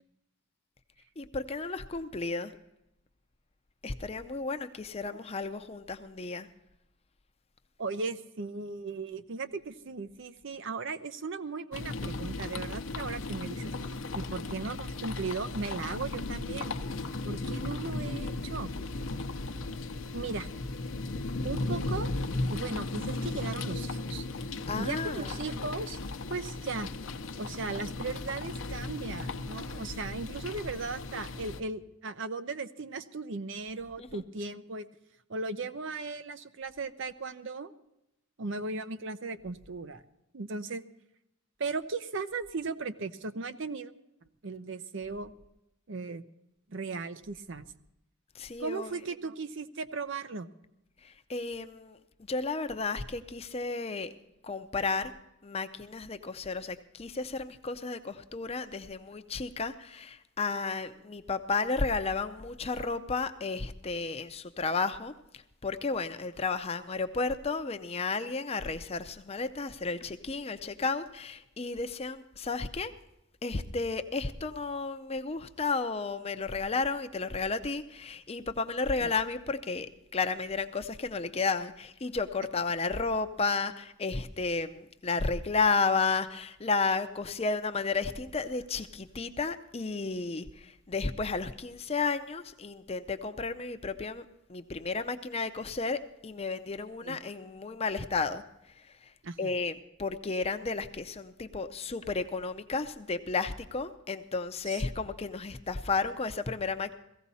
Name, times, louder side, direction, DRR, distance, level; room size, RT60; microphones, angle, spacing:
voice 1, 1.2-2.5 3.8-6.5 24.7-25.3 48.3-49.0 51.0-52.0 52.3-54.1 54.4-55.1 55.4-72.9 73.4-94.2 94.5-98.4 98.8-99.1 99.4-106.9, left 4 dB, 30° left, 9 dB, 0.6 m, -33 dB
voice 2, 7.8-13.7 14.1-16.7 17.2-18.7 20.1-20.5 21.4-22.1 22.5-24.2 24.8-26.0 26.3-26.9 27.4-34.9 35.3-37.7 38.4-40.0 40.3-40.8 41.6-43.9 44.4-45.3 45.9-46.2 46.7-47.6 48.6-50.5 79.0-79.1 97.0-97.2 99.2-99.5 104.7-104.8, right 3 dB, 60° right, 11 dB, 0.6 m, -37 dB
sound 1, 11.7-31.6, left 2 dB, 65° left, 0.7 m, -36 dB
17.0 x 15.0 x 4.1 m, 0.87 s
head